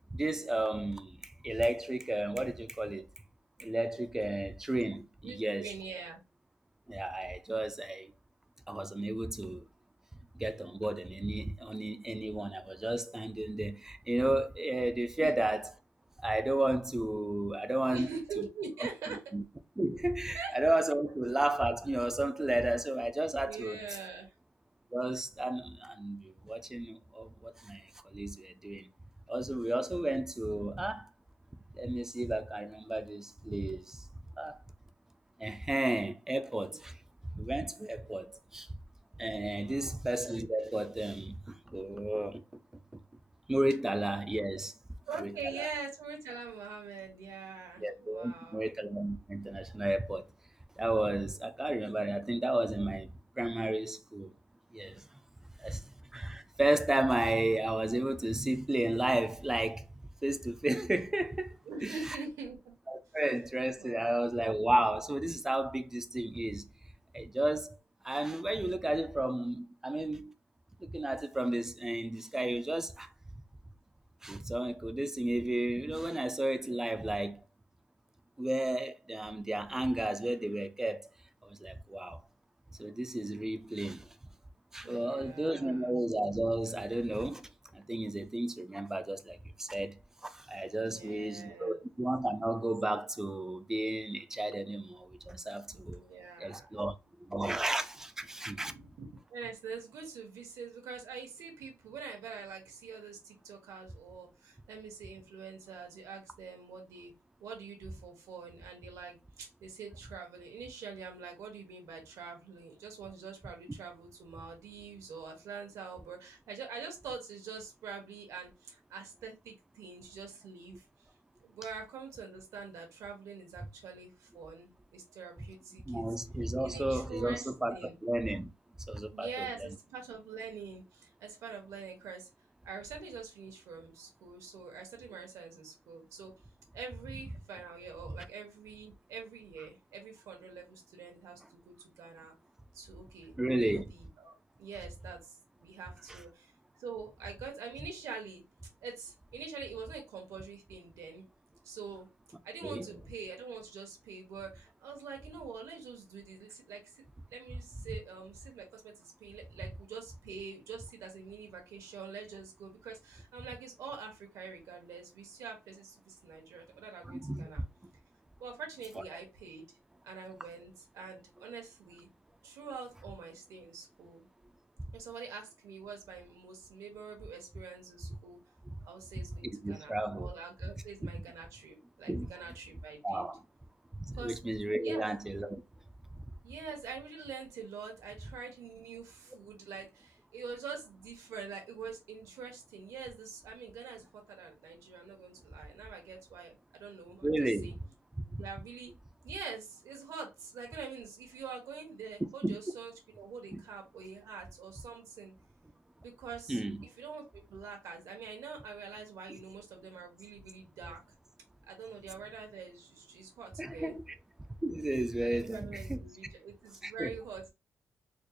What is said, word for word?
this um electric uh, what did you call it? Electric uh, train. Yes. Ukraine, yeah. Yeah, I just I I was unable to get on board in any on any- anyone. I was just standing there. You know, uh, the fear that I don't want to I don't want to I don't want someone to laugh at me or something like that. So I just had to Yeah. just stand and be watching of what my colleagues were doing. Also, we also went to ah let me see if I can remember this place. Ah, uh airport. We went to airport. And this person is airport um oh, Muritala, yes. Okay, Muritala. yes, Murtala Mohammed. Yeah. Yes, we went to Wow. Muritala International Airport. That was I can't remember. I think that was in my primary school. Yes. That's first time I, I was able to see plane live, like face to face. Very interesting. I was like, wow. So this is how big this thing is. It just and when you look at it from, I mean, looking at it from this uh, in the sky, you just ah, could someone could this thing even you know when I saw it live, like where um, their hangars where they were kept, I was like, wow. So this is real plane. Well, those Yeah. memories are just, I don't know. I think it's a thing to remember, just like you've said. I just wish Yeah. though, if one cannot go back to being a child anymore. We just have to Yeah. explore more. Yes, that's good to visit because I see people when I bet I like see other TikTokers or let me say influencers. You ask them what they what do you do for fun, and they like they say traveling. Initially, I'm like, what do you mean by traveling? You just want to just probably travel to Maldives or Atlanta, or Bur- I just I just thought it's just probably an aesthetic thing to just live. But I come to understand that traveling is actually fun. It's therapeutic. No, It's It's, it's it's the also it's also truest part of thing. learning. It's also part of Yes, learning. it's part of learning. It's part of learning because I recently just finished from school, so I studied marine science in school. So every final year, or like every every year, every four hundred level student has to go to Ghana to okay do Really? the yes, that's we have to. So I got. I mean, initially, it's initially it wasn't a compulsory thing then. So I didn't want Okay. to pay. I don't want to just pay, but I was like, you know what? Let's just do this. Let's see, like, see, let me say, um, see if like cosmetics is paying. Let, like, we just pay, just see it as a mini vacation. Let's just go because I'm like, it's all Africa regardless. We still have places to visit in Nigeria, other than going to Ghana. Well, fortunately, I paid and I went, and honestly, throughout all my stay in school, if somebody asked me what's my most memorable experience in school, I would say it's going to It's the Ghana. travel. Well, I'll I'll say it's my Ghana trip, like the Ghana trip I did. Wow. Which Because means you really yes, learned a lot. yes, I really learned a lot. I tried new food, like it was just different. Like it was interesting. Yes, this I mean Ghana is hotter than Nigeria. I'm not going to lie. Now I get why. I don't know. I'm just Really? saying they are really yes. It's hot. Like what I mean is, if you are going there, hold your sunscreen or hold a cap or a hat or something because Hmm. if you don't want to be black as I mean I know I realize why you know most of them are really really dark. I don't know their weather there is is hot there. This is very Literally, dark. it is very hot.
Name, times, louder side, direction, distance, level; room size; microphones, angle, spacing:
voice 1, 0.1-3.1 3.6-5.7 6.9-8.1 8.7-9.6 10.4-15.7 16.2-18.1 19.1-19.4 19.8-23.8 24.9-28.9 29.3-31.1 31.8-34.0 34.4-34.6 35.4-37.0 37.3-38.7 39.2-42.4 43.5-44.7 45.2-45.7 47.8-50.3 50.8-53.1 53.4-54.3 54.7-55.1 55.6-59.8 60.2-62.2 62.9-66.6 67.1-67.7 68.0-70.3 70.8-73.1 74.2-77.4 78.4-81.0 81.4-82.2 82.8-84.1 84.7-96.0 96.4-96.9 97.3-98.7 125.7-128.5 128.9-129.5 138.1-138.2 143.4-143.8 146.1-146.2 152.6-153.0 167.1-167.5 178.7-178.8 179.4-180.3 182.1-182.3 183.0-183.4 184.0-185.6 186.2-186.3 197.2-197.8 198.3-198.4 202.4-202.6 203.5-203.6 206.5-206.8 213.6-214.0 214.6-216.0 216.8-217.1, right 1 dB, 10° right, 0.4 m, -33 dB
voice 2, 5.2-6.2 15.2-15.3 17.9-19.2 20.3-20.5 23.4-24.3 39.5-40.0 45.1-48.7 61.7-62.7 63.7-64.3 84.8-85.9 90.8-91.8 95.7-96.7 98.7-107.1 107.4-121.1 121.4-126.1 126.6-127.9 129.1-132.3 132.6-136.3 136.7-142.3 142.7-146.5 146.8-148.4 148.8-151.2 151.6-152.1 152.4-157.0 157.3-167.6 168.4-169.7 170.0-172.1 172.4-174.3 174.9-178.4 178.8-183.2 184.1-184.4 184.8-185.0 186.4-197.8 198.4-198.9 199.2-205.3 206.0-206.6 207.0-211.0 211.7-213.9 215.2-217.5, right 5 dB, 85° right, 1.4 m, -45 dB
4.2 x 2.4 x 3.0 m
wide cardioid pair, 160°, 5 cm